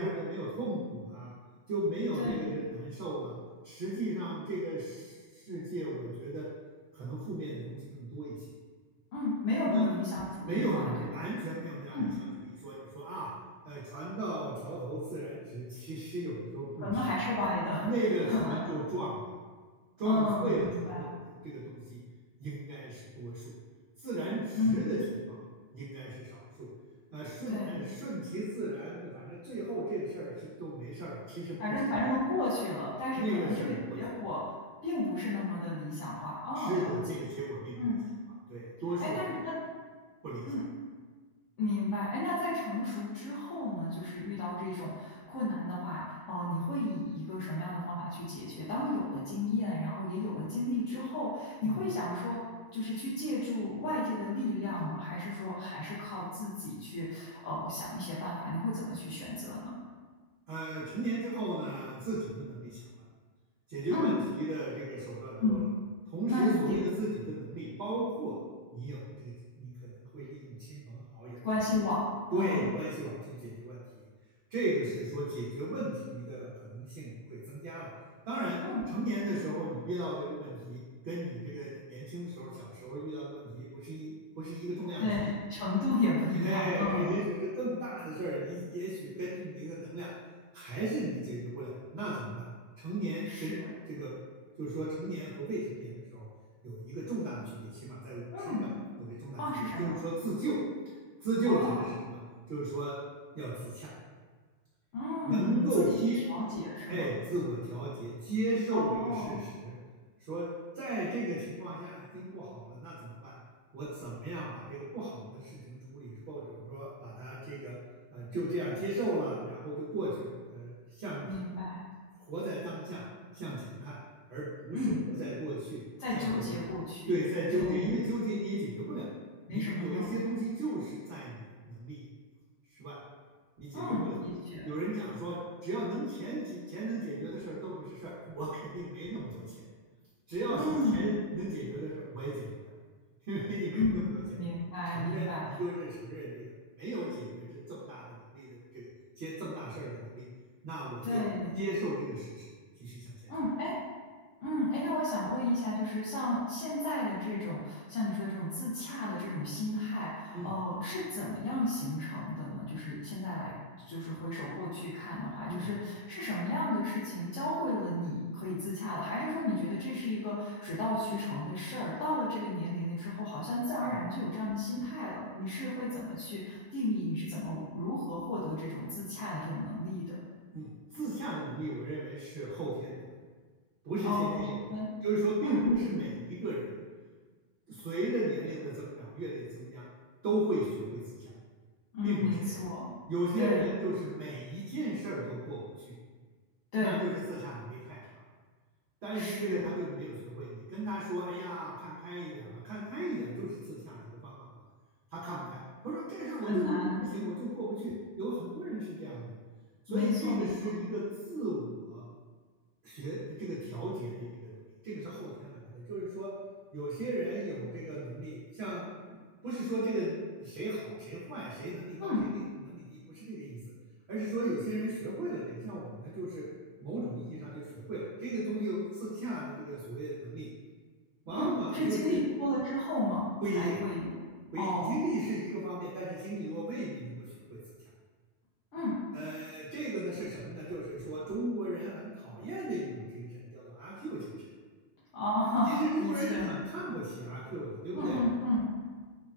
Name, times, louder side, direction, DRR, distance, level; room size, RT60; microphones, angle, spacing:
voice 1, 0.0-1.3 1.7-3.4 3.6-6.5 6.9-8.3 9.7-10.0 10.5-12.2 12.6-13.3 13.6-16.9 17.8-19.2 20.0-22.0 22.4-23.4 24.0-25.0 25.3-25.4 25.7-26.7 27.1-31.6 33.2-34.0 36.5-37.8 38.5-39.2 40.2-40.5 51.6-51.8 60.5-62.8 63.7-65.6 66.1-68.3 68.7-71.4 72.3-73.8 74.5-77.9 78.3-78.6 78.9-85.3 86.4-90.1 90.5-92.4 92.8-94.1 94.6-96.2 96.6-98.7 99.0-100.6 101.2-102.2 102.5-102.9 103.3-103.9 105.2-106.2 106.9-109.7 110.2-110.5 110.7-113.3 113.7-117.7 118.1-121.3 122.3-123.0 123.3-124.0 124.3-125.8 126.1-126.4 127.1-129.1 129.5-132.1 132.7-133.0 133.6-134.1 134.6-139.4 140.3-142.7 143.3-144.2 144.8-146.5 146.8-148.9 149.2-150.2 150.6-151.2 151.5-153.1 160.3-160.5 165.5-165.7 180.5-183.0 183.8-184.6 185.0-186.7 187.7-189.8 190.2-191.3 192.0-192.6 193.1-195.9 196.8-198.0 199.0-204.4 205.1-209.3 209.8-212.0 212.8-214.5 214.8-216.3 216.7-218.9 219.4-222.1 222.7-223.6 224.1-226.4 226.8-230.5 231.3-232.2 233.4-233.7 234.5-237.6 239.1-244.3 245.7-248.2, right 1 dB, 65° right, -9 dB, 0.8 m, -36 dB
voice 2, 2.2-2.5 9.1-11.1 11.9-12.2 16.8-17.9 18.2-18.6 20.0-21.1 24.6-24.8 27.5-27.8 31.6-34.4 34.8-37.0 37.8-38.0 39.0-39.5 40.5-40.6 41.6-52.4 52.7-59.7 63.9-64.1 65.4-65.6 66.3-66.8 71.4-72.0 72.3-72.7 78.6-78.8 85.0-87.1 93.2-93.7 98.3-98.6 99.4-100.0 101.4-101.8 104.9-106.0 106.3-107.0 108.7-109.4 121.2-121.8 124.7-125.0 126.0-127.1 127.5-127.9 129.5-130.1 133.7-134.6 140.5-141.1 143.7-144.0 144.3-145.6 151.0-151.5 153.3-153.7 154.4-163.5 163.8-180.2 184.0-184.4 184.7-184.9 185.4-185.7 191.9-192.9 193.4-193.6 196.7-197.0 199.1-199.7 206.5-207.0 209.9-210.5 222.0-222.2 231.3-233.3 233.5-234.1 234.6-235.0 238.7-238.9 245.1-246.5 247.9-248.9, left 2 dB, 85° left, -9 dB, 1.0 m, -33 dB
3.1 x 2.2 x 2.3 m, 1.4 s
omnidirectional pair, 1.2 m